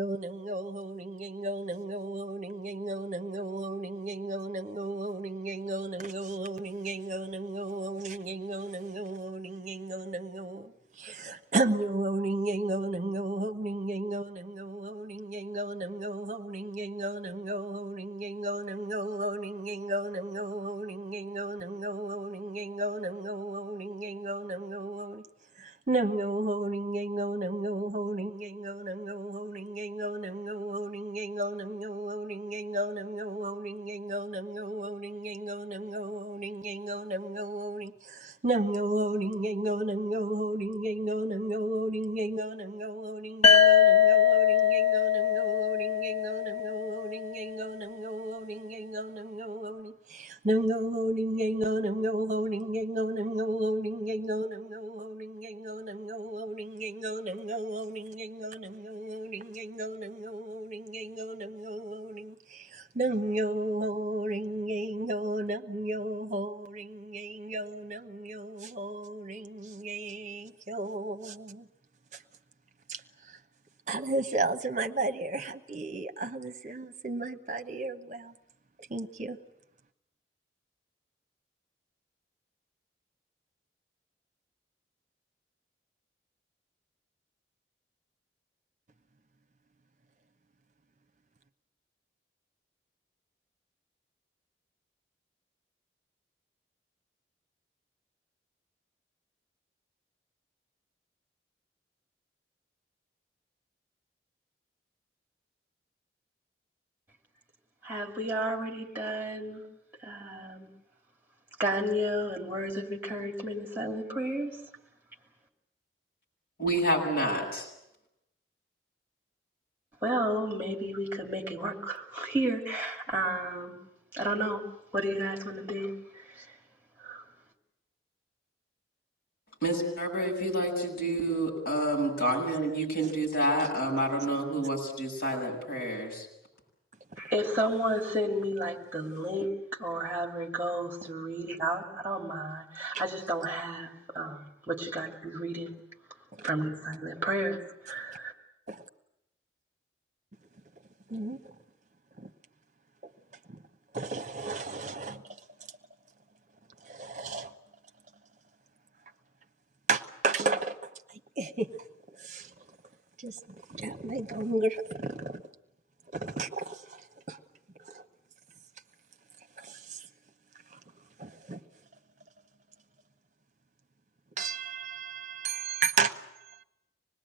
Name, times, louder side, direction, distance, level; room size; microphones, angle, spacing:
voice 1, 0.0-25.2 25.6-71.7 72.1-72.2 72.9-73.4 73.9-78.3 78.9-79.4 133.0-133.1 133.6-133.7 142.9-143.0 146.3-146.5 148.7-148.8 151.1-151.6 152.2-152.3 153.0-153.1 153.5-153.6 153.9-155.2 156.8-157.5 159.9-161.7 162.1-162.7 163.2-165.4 166.1-167.4 167.8-168.0 169.6-170.1 170.7-170.8 171.2-171.6 174.4-176.6, right 2 dB, 45° right, 1.1 m, -34 dB
sound 1, 43.4-47.3, left 8 dB, 40° left, 1.1 m, -22 dB
voice 2, 107.8-109.6 110.0-110.7 111.6-114.6 120.0-123.8 124.1-124.7 124.9-126.5 127.0-127.2 137.2-145.8 146.4-148.3, right 1 dB, 10° right, 2.6 m, -32 dB
voice 3, 116.6-117.7 129.6-136.3, right 1 dB, 55° left, 7.6 m, -29 dB
25.5 x 20.0 x 9.1 m
head